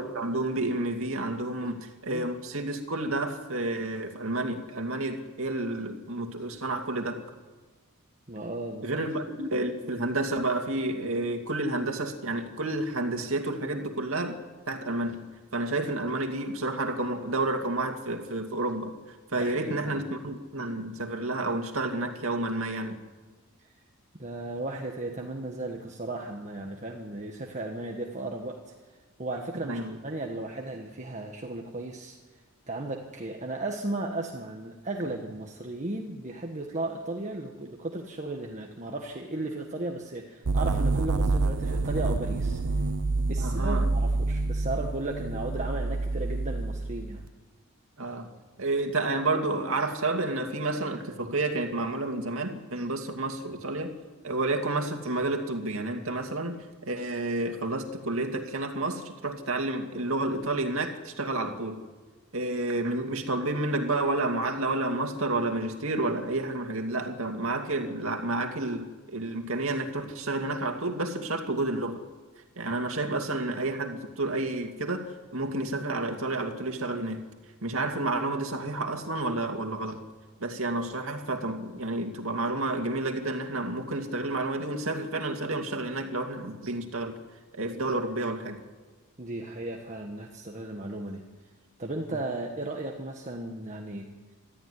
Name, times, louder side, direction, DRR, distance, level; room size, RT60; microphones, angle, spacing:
voice 1, 0.0-7.2 8.8-14.4 14.7-15.2 15.5-18.9 19.3-23.0 29.7-30.0 43.4-43.9 48.0-48.3 48.6-53.9 54.2-61.8 62.3-72.0 72.6-77.2 77.6-80.0 80.4-87.2 87.5-88.6, right 2 dB, 65° right, 4 dB, 2.5 m, -30 dB
voice 2, 1.6-2.3 8.3-9.0 19.4-20.0 24.2-28.7 29.2-32.2 32.7-42.6 43.3-47.2 89.2-91.2 91.8-94.1, right 2 dB, 35° right, 2 dB, 1.5 m, -35 dB
sound 1, 40.4-47.2, right 3 dB, 85° right, 0.7 m, -27 dB
24.5 x 14.0 x 9.8 m, 1.3 s
head